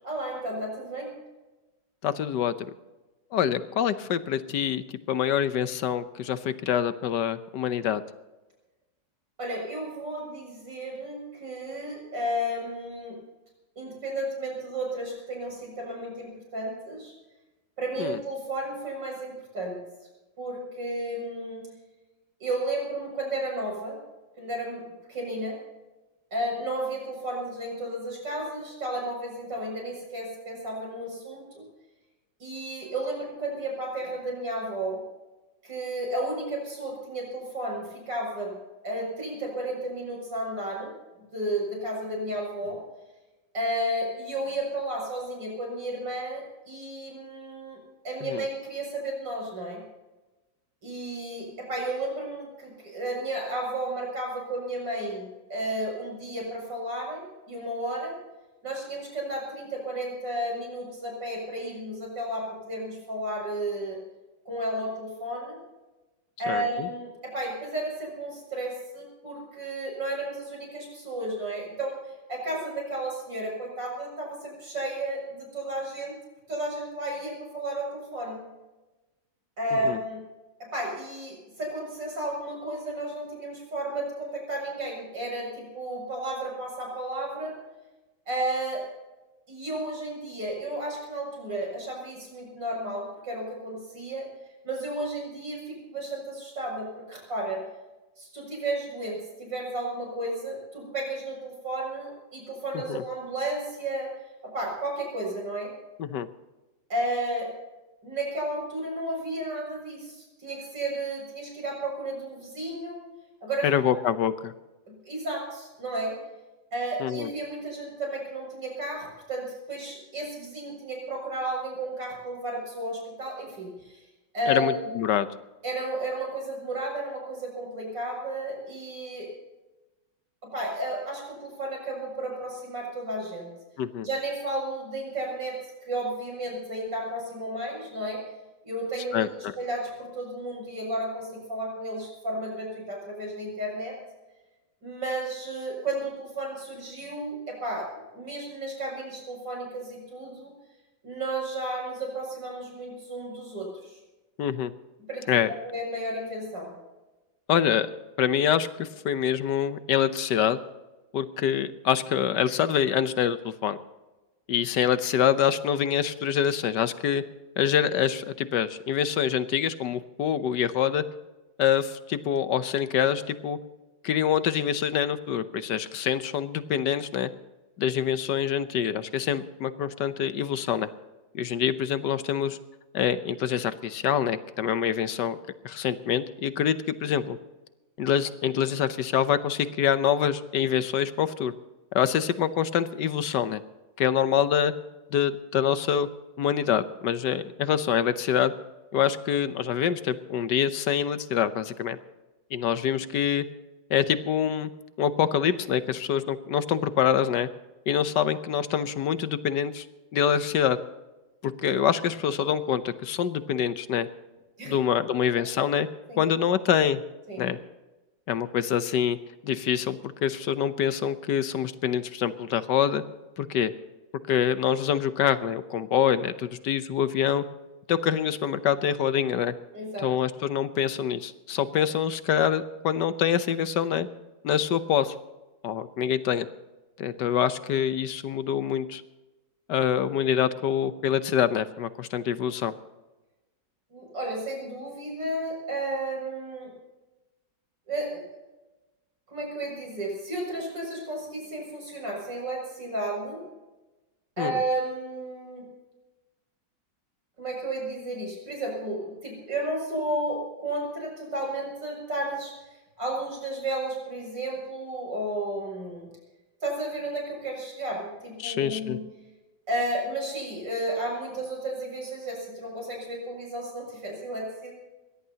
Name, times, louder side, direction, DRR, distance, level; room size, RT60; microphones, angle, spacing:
voice 1, 0.0-1.2 9.4-13.2 13.8-17.1 17.8-19.8 20.4-21.7 22.4-24.0 24.4-24.8 25.1-25.6 26.3-31.6 32.4-35.0 35.6-38.5 38.8-40.9 41.2-42.8 43.5-47.8 48.0-49.8 50.8-58.2 58.6-64.0 64.5-65.6 66.4-72.0 72.3-76.2 76.5-78.4 79.6-80.2 80.6-87.6 88.3-88.9 89.5-94.3 94.6-97.6 98.2-104.1 104.4-105.7 106.9-107.5 108.0-113.0 113.4-113.7 114.9-116.1 116.7-124.0 124.3-124.9 125.6-129.3 130.4-133.5 134.0-138.2 138.6-139.3 139.6-143.9 144.8-150.5 151.0-154.0 155.1-156.7 214.6-215.3 215.6-215.7 216.1-216.2 217.3-217.5 229.7-230.1 243.9-246.7 247.9-248.2 249.3-253.4 254.4-255.7 257.4-262.5 263.0-266.1 266.6-269.0 269.7-274.7, right 1 dB, 75° right, -1 dB, 7.6 m, -33 dB
voice 2, 2.0-2.7 3.3-8.0 18.0-18.2 48.2-48.4 66.5-66.9 79.9-80.0 102.9-103.0 106.0-106.3 113.6-114.5 117.0-117.3 124.5-125.3 133.8-134.1 139.1-139.5 154.4-154.7 155.3-155.5 157.5-157.9 158.2-160.6 161.1-163.8 164.5-167.2 167.6-171.0 171.6-173.6 174.0-177.3 177.8-180.9 181.3-182.6 182.9-185.4 185.6-187.4 188.0-191.5 191.9-193.6 194.0-194.7 195.1-196.1 196.4-198.5 198.9-202.0 202.5-203.4 203.9-204.7 205.0-207.5 207.9-209.9 210.1-210.8 211.4-214.1 214.6-215.9 216.2-217.0 217.4-217.6 218.3-219.2 219.4-223.0 223.4-223.7 224.3-227.4 227.9-229.5 230.0-234.1 234.4-235.1 235.6-236.5 237.0-239.0 239.7-242.7 254.4-254.6 268.4-269.0, left 9 dB, 70° left, 12 dB, 1.4 m, -25 dB
22.5 x 17.0 x 2.9 m, 1.1 s
omnidirectional pair, 2.0 m